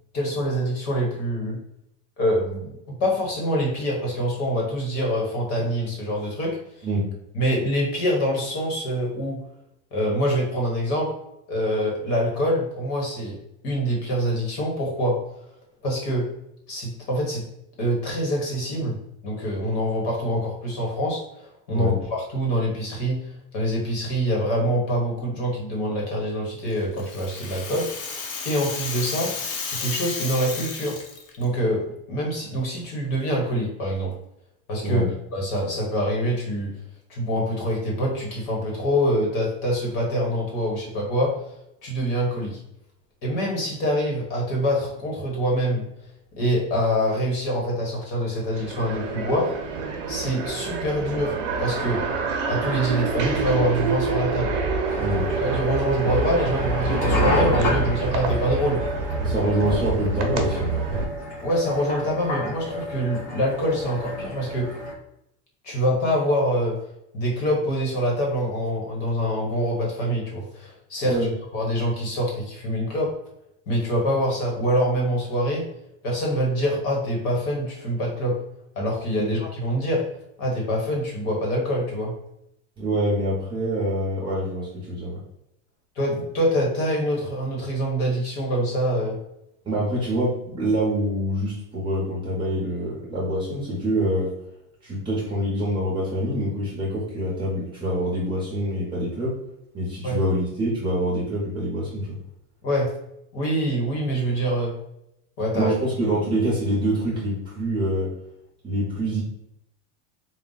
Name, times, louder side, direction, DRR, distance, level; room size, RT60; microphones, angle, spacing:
voice 1, 0.1-1.6 2.2-6.9 7.3-9.4 9.9-11.1 11.5-13.4 13.6-15.2 15.8-16.3 16.7-17.5 17.8-19.0 19.2-27.9 28.4-29.3 29.6-31.0 31.4-34.1 34.7-35.0 35.3-36.7 37.1-41.4 41.8-42.6 43.2-45.8 46.4-49.5 50.1-52.0 52.5-54.6 55.4-58.8 59.4-59.5 61.4-64.7 65.6-66.8 67.1-71.2 71.5-73.1 73.7-75.7 76.0-78.4 78.8-80.1 80.4-82.2 86.0-89.2 100.0-100.2 102.6-102.9 103.3-104.8 105.4-105.8, equal, 35° left, -1 dB, 1.1 m, -25 dB
Rattle (instrument), 26.7-31.4, left 5 dB, 85° left, 1.0 m, -32 dB
sound 1, 48.5-61.1, right 4 dB, 65° right, 1.0 m, -27 dB
sound 2, 54.9-64.9, left 1 dB, 20° left, 0.5 m, -29 dB
voice 2, 59.2-60.7 71.1-71.3 79.2-79.3 82.8-85.2 89.6-94.3 94.8-99.4 99.7-102.2 105.5-108.1 108.6-109.2, right 1 dB, 15° right, -6 dB, 0.9 m, -25 dB
3.9 x 2.3 x 3.9 m, 0.80 s
supercardioid pair, 180°, 38 cm